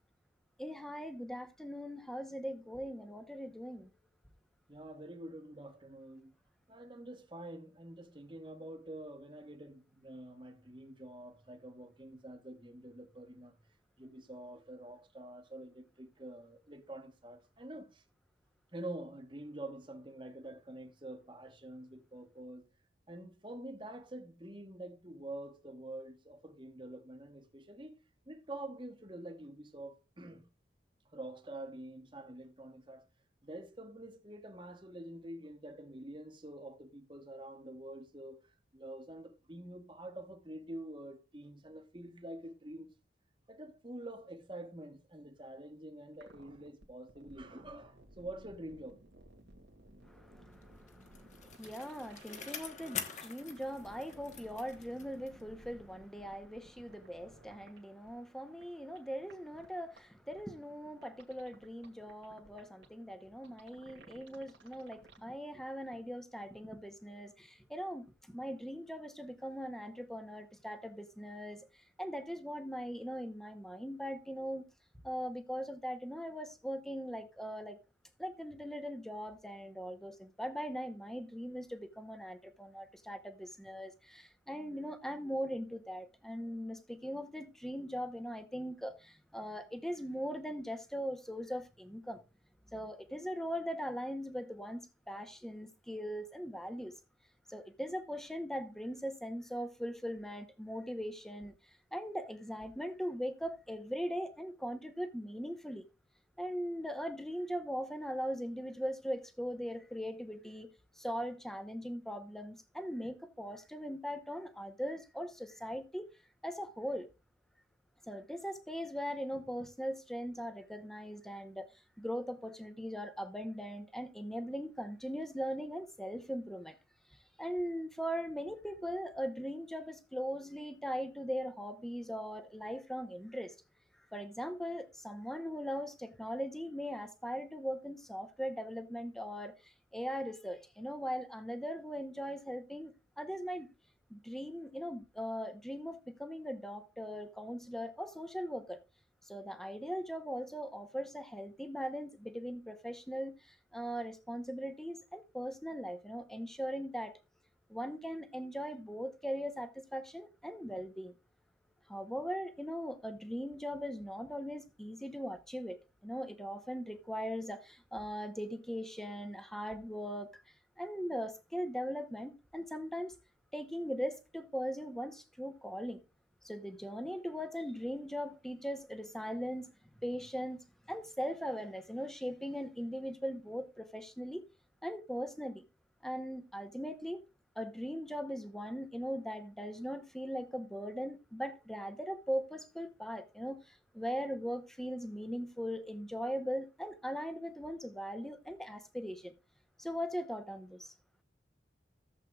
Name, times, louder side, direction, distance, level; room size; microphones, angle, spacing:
voice 1, 0.6-3.9 50.0-71.6 72.0-74.7 75.0-77.8 78.2-92.2 92.7-97.0 97.5-101.5 101.9-105.8 106.4-116.1 116.4-117.1 118.1-126.8 127.4-133.5 134.1-142.9 143.2-143.7 144.1-148.8 149.2-157.2 157.7-161.1 161.9-170.4 170.8-173.2 173.5-176.0 176.4-179.7 180.0-180.6 180.9-184.4 184.8-185.6 186.0-187.2 187.6-199.3 199.8-200.9, equal, ahead, 0.8 m, -40 dB
voice 2, 4.7-6.3 6.7-13.5 14.0-18.0 18.7-22.7 23.1-28.0 28.3-30.5 31.1-33.0 33.4-42.9 43.5-49.0, right 1 dB, 25° right, 1.2 m, -47 dB
sound 1, 46.1-52.8 53.1-57.8 58.1-58.2 58.6-58.7 59.0-59.1 59.3-59.4 59.6-59.7 60.0-60.1 60.4-60.5 61.0-62.9 63.4-65.2, right 2 dB, 90° right, 2.0 m, -58 dB
Bicycle, 50.6-55.5 55.9-56.0, left 7 dB, 40° left, 1.2 m, -45 dB
15.0 x 7.6 x 2.3 m
head